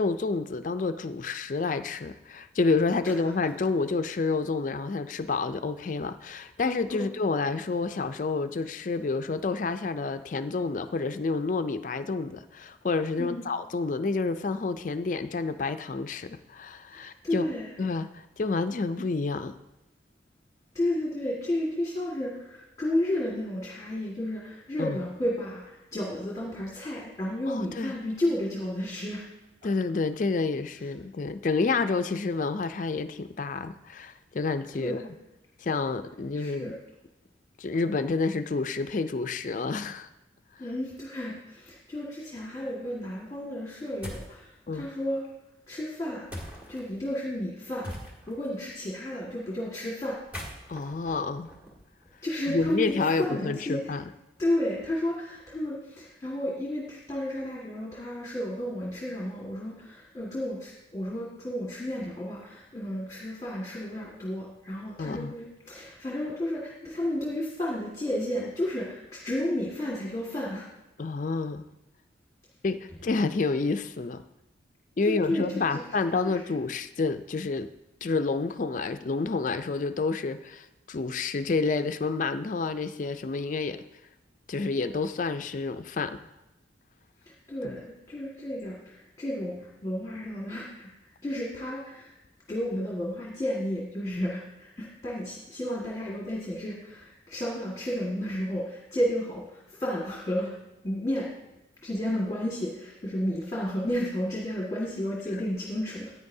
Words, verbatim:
肉粽子当做主食来吃。就比如说他这顿饭中午就吃肉粽子，然后他就吃饱了就 OK 了。但是就是对我来说，我小时候就吃，比如说豆沙馅的甜粽子，或者是那种糯米白粽子，或者是那种嗯，枣粽子，那就是饭后甜点蘸着白糖吃，就对。对吧？就完全不一样。对对对，这这像是中日的那种差异，就是日嗯，本会把饺子当盘菜，然后用哦，对。米饭去就着饺子吃。对对对，这个也是对整个亚洲其实文化差异也挺大的，就感觉对，像就是是，这日本真的是主食配主食了。嗯，对，就之前还有个南方的舍友，他嗯，说吃饭就一定是米饭，如果你吃其他的就不叫吃饭，哦，就是他们对面条也不算吃饭的切。饭。对，他说他们，然后因为当时上大学的时候，他舍友问我你吃什么，我说呃中午吃，我说中午吃面条吧，嗯吃饭吃的有点多，然后他就嗯，会，反正就是他们对于饭的界限就是只有米饭才叫饭。哦，这这还挺有意思的，因为对对，有时候就就把饭当做主食，就就是就是笼统来笼统来说，就都是主食这一类的，什么馒头啊这些什么，应该也就是也都算是这种饭。对，就是这个这种文化上的，就是他给我们的文化建议，就是大希望大家以后在寝室商量吃什么的时候，界定好饭和面之间的关系，就是米饭和面条之间的关系要界定清楚。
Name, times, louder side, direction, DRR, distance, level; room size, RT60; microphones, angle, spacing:
voice 1, 0.0-17.5 17.8-19.5 24.8-25.0 27.5-27.9 29.6-35.0 35.6-36.7 37.6-40.1 40.6-40.7 44.7-44.9 50.7-51.5 52.5-54.1 65.0-65.3 71.0-71.6 72.6-74.2 75.0-77.7 78.0-83.8 84.5-86.3, left 4 dB, 45° left, 10 dB, 0.4 m, -29 dB
voice 2, 17.0-17.7 20.7-29.3 34.8-35.1 36.3-36.7 40.6-45.2 45.7-46.3 46.7-47.9 48.3-50.2 52.2-53.9 54.4-70.7 75.0-75.4 76.2-76.7 87.3-90.9 91.2-92.1 92.5-100.5 100.8-101.3 101.8-106.1, left 1 dB, 15° left, -5 dB, 1.7 m, -32 dB
sound 1, 44.0-44.4 46.3-46.8 47.8-48.5 50.1-52.1, equal, 10° right, 1.8 m, -41 dB
15.0 x 9.3 x 2.7 m, 0.98 s
head